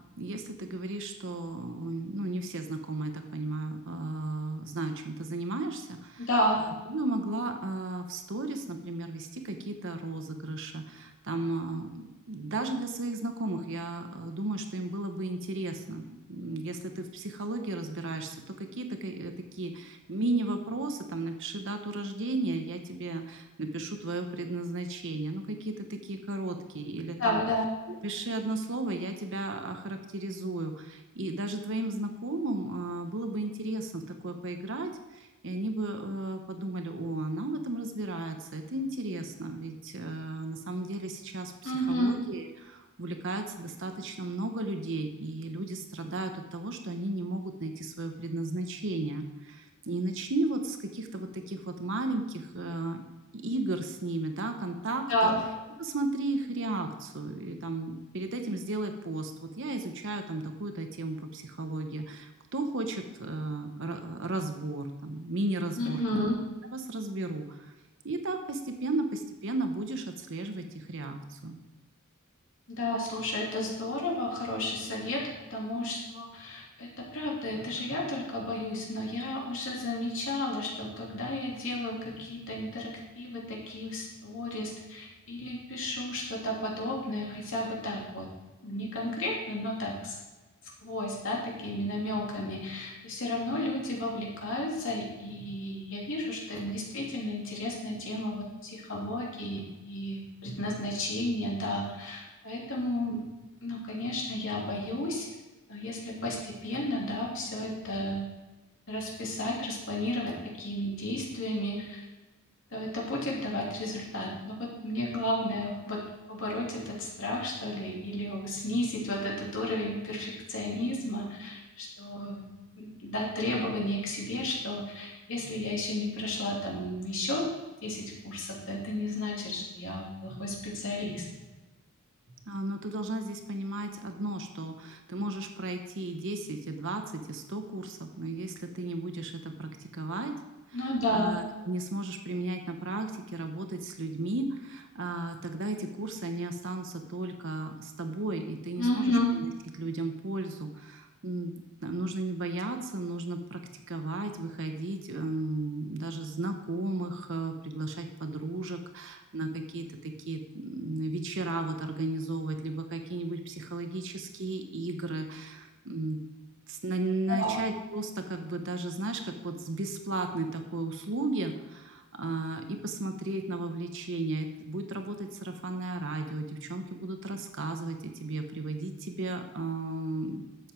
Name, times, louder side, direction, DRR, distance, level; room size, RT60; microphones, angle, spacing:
voice 1, 0.0-6.3 6.9-27.4 27.9-53.0 53.3-55.3 55.8-66.0 66.7-67.7 68.0-71.6 132.5-140.3 140.7-149.5 149.8-166.2 166.7-180.4, right 2 dB, 60° right, 6 dB, 1.0 m, -34 dB
voice 2, 6.2-6.7 27.2-27.7 41.6-42.1 55.1-55.4 65.8-66.4 72.7-88.3 88.6-90.2 90.8-103.2 103.6-105.3 105.7-108.3 108.9-112.0 112.7-122.5 122.8-127.5 127.8-131.3 140.7-141.3 148.8-149.3 167.3-167.6, left 1 dB, 65° left, -3 dB, 3.1 m, -32 dB
12.0 x 7.7 x 4.6 m, 1.1 s
head